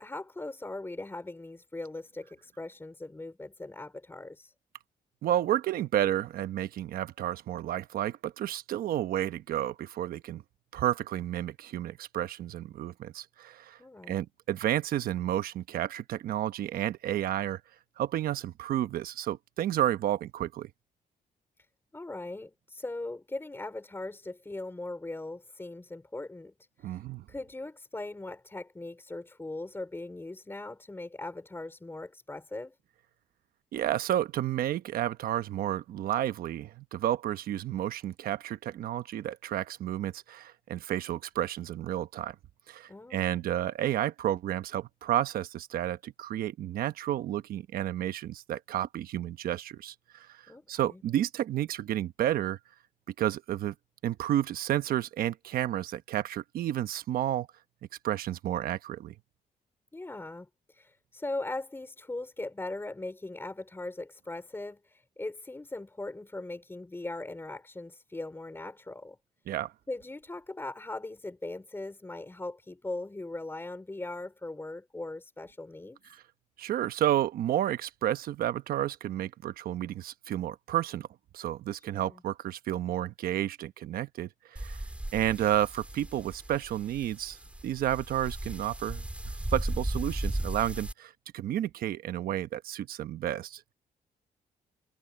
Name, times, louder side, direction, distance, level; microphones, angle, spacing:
voice 1, 0.0-4.5 13.8-14.2 21.9-27.0 27.3-32.8 42.9-43.4 50.5-51.0 59.9-69.2 69.9-76.0 81.9-82.2, left 2 dB, 15° left, 4.3 m, -40 dB
voice 2, 5.2-10.4 10.7-13.8 14.1-17.6 18.0-20.7 26.8-27.2 33.7-42.3 42.7-52.6 53.2-53.7 54.0-57.5 58.0-59.1 69.5-69.7 76.1-76.2 76.6-81.1 81.3-84.8 85.1-87.4 87.6-93.6, right 12 dB, 85° right, 1.0 m, -31 dB
sound 1, 84.6-90.9, right 1 dB, 10° right, 3.3 m, -36 dB
cardioid pair, 105°, 15 cm